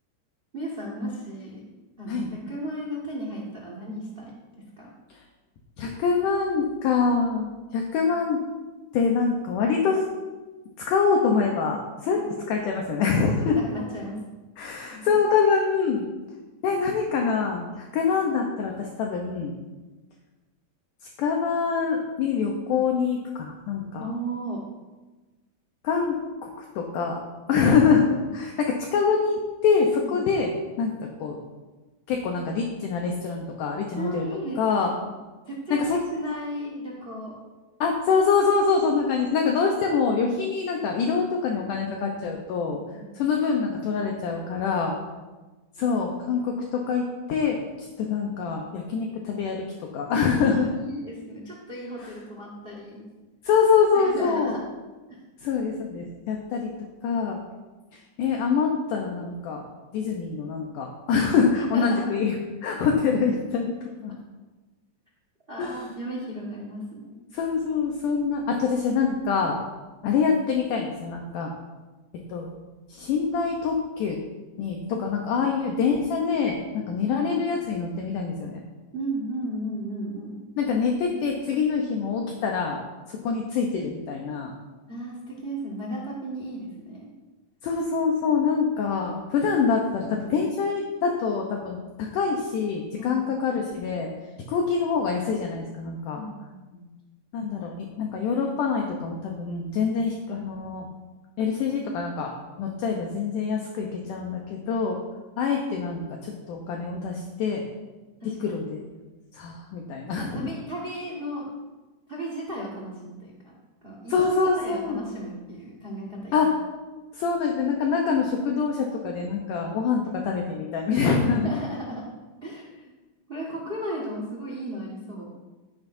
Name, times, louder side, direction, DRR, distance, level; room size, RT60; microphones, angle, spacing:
voice 1, 0.5-1.7 2.0-4.4 4.8-4.9 12.2-12.4 13.4-14.2 14.9-15.0 24.0-24.6 27.4-27.6 30.0-30.2 34.0-35.2 35.5-37.3 42.7-43.1 50.3-53.1 53.9-54.6 55.1-55.2 61.5-62.1 65.5-67.3 75.4-75.5 78.9-80.4 84.9-87.1 93.0-93.3 96.1-96.9 108.2-108.5 110.1-111.5 112.1-113.5 113.8-116.4 121.4-122.0 122.4-122.9 123.3-125.3, right 1 dB, 80° right, -2 dB, 0.5 m, -35 dB
voice 2, 5.8-8.4 8.9-10.0 10.9-12.2 12.5-13.6 14.6-16.0 16.6-19.5 21.2-24.1 25.8-26.2 26.4-26.5 26.8-27.2 27.5-28.1 28.3-31.4 32.1-34.2 34.6-34.9 35.7-36.0 37.8-42.8 43.2-45.0 45.8-47.0 47.3-47.6 48.0-49.6 49.9-50.7 53.4-54.6 55.4-56.7 57.0-57.4 58.2-59.6 59.9-62.4 62.6-63.7 64.0-64.2 65.6-65.8 67.3-69.6 70.0-71.5 72.3-72.5 72.9-74.2 74.6-78.6 80.6-82.8 83.1-84.5 87.6-91.8 92.1-94.1 94.5-96.2 97.3-100.9 101.4-102.3 102.6-105.0 105.4-107.6 108.4-108.9 109.3-110.4 114.1-115.0 116.3-116.5 117.1-121.5, left 5 dB, 70° left, 1 dB, 2.2 m, -25 dB
12.5 x 10.0 x 2.7 m, 1.2 s
omnidirectional pair, 4.2 m